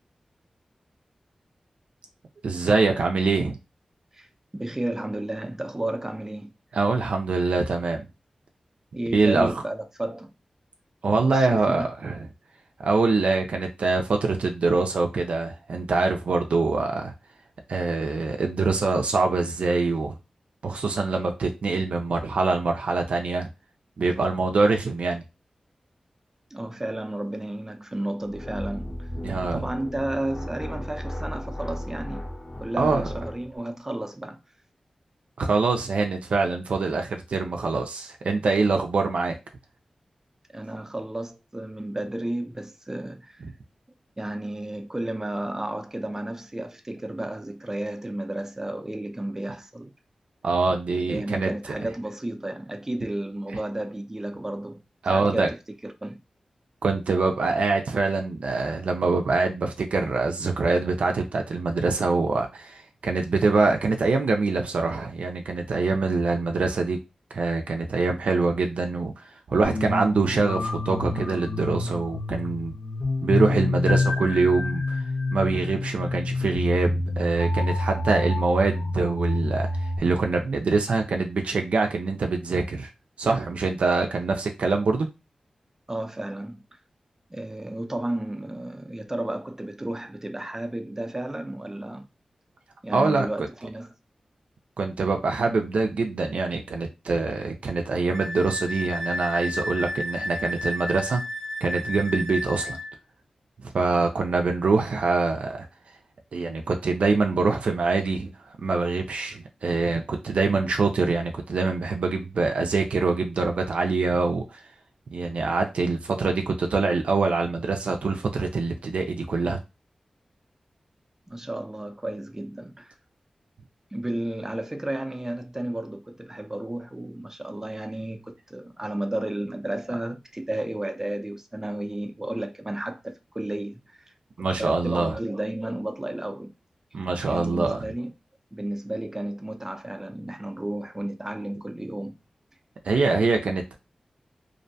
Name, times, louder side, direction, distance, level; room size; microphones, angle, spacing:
voice 1, 2.4-3.6 6.7-8.1 9.1-9.6 11.0-12.3 12.8-17.1 17.7-20.1 20.6-23.5 24.0-25.2 29.2-29.7 32.8-33.1 35.4-39.4 50.4-51.5 55.0-55.5 56.8-67.0 67.3-72.7 73.2-75.0 75.3-79.7 80.0-82.9 83.2-85.1 92.9-93.3 94.8-101.2 101.6-102.8 103.6-105.7 106.3-108.3 108.6-114.6 115.1-119.6 134.4-135.2 136.9-137.8 142.8-143.8, right 3 dB, 80° right, 0.4 m, -24 dB
voice 2, 4.5-6.5 8.9-10.3 11.2-11.9 26.5-29.1 29.5-32.3 32.6-34.4 40.5-43.4 44.2-49.9 51.1-54.8 55.1-55.6 55.8-56.2 85.9-86.6 87.3-92.1 92.8-93.9 121.3-122.9 123.9-134.1 134.6-136.5 137.3-138.1 138.5-142.2, right 1 dB, 20° right, 0.5 m, -32 dB
sound 1, 28.2-33.5, left 1 dB, 50° left, 1.0 m, -35 dB
sound 2, 69.6-80.0, left 2 dB, 85° left, 0.6 m, -27 dB
Wind instrument woodwind instrument, 98.1-102.9, left 1 dB, 20° left, 0.9 m, -32 dB
2.6 x 2.1 x 2.6 m
cardioid pair, 40°, 2 cm